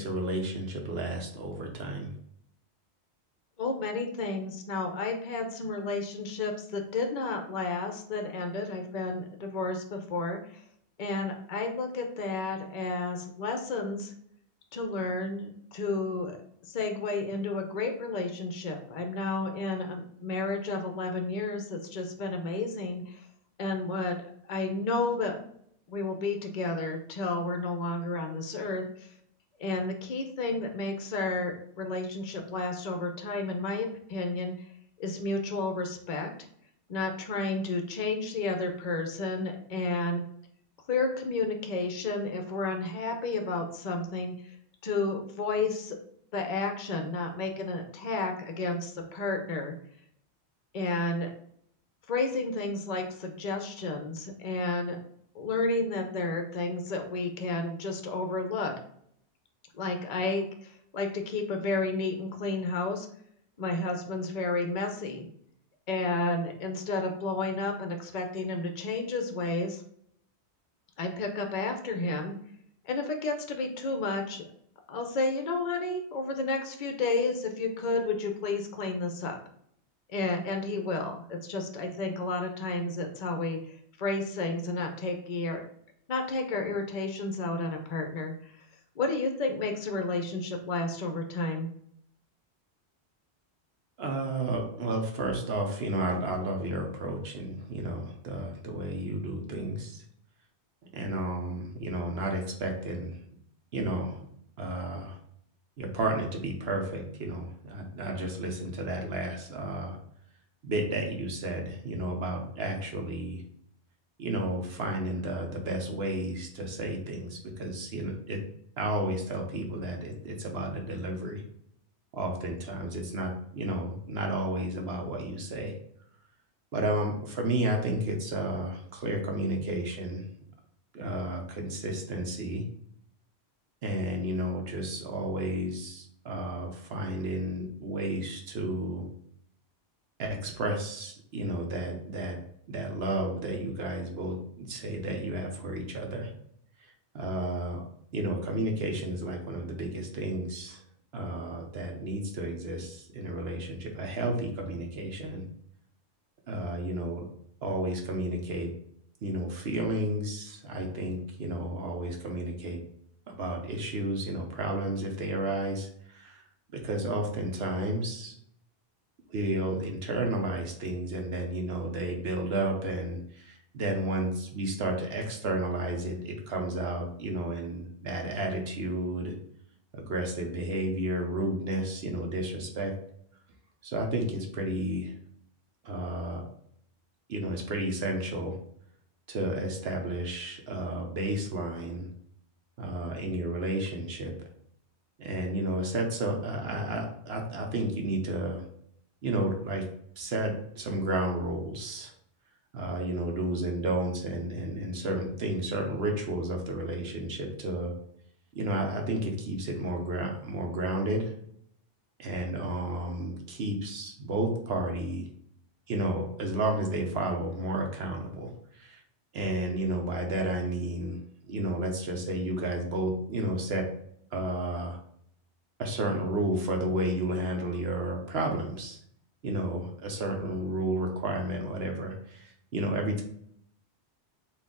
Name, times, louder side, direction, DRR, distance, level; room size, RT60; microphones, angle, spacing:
voice 1, 0.0-2.1 94.0-100.0 100.9-103.2 103.7-104.2 104.6-105.2 105.8-110.0 110.6-113.4 114.2-118.4 118.8-121.4 122.1-125.7 126.7-130.2 130.9-132.6 133.8-139.1 140.2-142.4 142.7-146.3 147.1-147.8 148.1-150.8 151.1-155.4 156.5-157.3 157.6-158.7 159.2-162.8 163.3-166.4 166.7-168.3 169.3-179.3 179.9-182.9 183.8-185.1 185.8-186.4 187.3-188.6 189.3-192.1 192.8-194.3 195.2-198.7 199.2-199.9 200.2-202.1 202.7-207.9 208.5-211.3 212.2-215.3 215.9-219.0 219.3-221.2 221.5-223.9 224.3-225.0 225.8-229.0 229.4-233.2, right 1 dB, 65° right, 3 dB, 1.1 m, -32 dB
voice 2, 3.6-10.4 11.0-14.1 14.7-16.4 16.7-23.3 23.6-24.2 24.5-25.4 25.9-28.8 29.6-34.5 35.0-36.3 36.9-40.2 40.9-44.3 44.8-46.0 46.3-49.8 50.7-51.3 52.1-55.0 55.3-58.7 59.7-63.1 63.6-65.3 65.9-69.8 71.0-72.3 72.9-74.5 74.9-79.4 80.1-85.6 86.1-88.3 89.0-91.7, left 3 dB, 50° left, 5 dB, 0.6 m, -31 dB
4.3 x 2.6 x 3.6 m, 0.66 s
omnidirectional pair, 1.2 m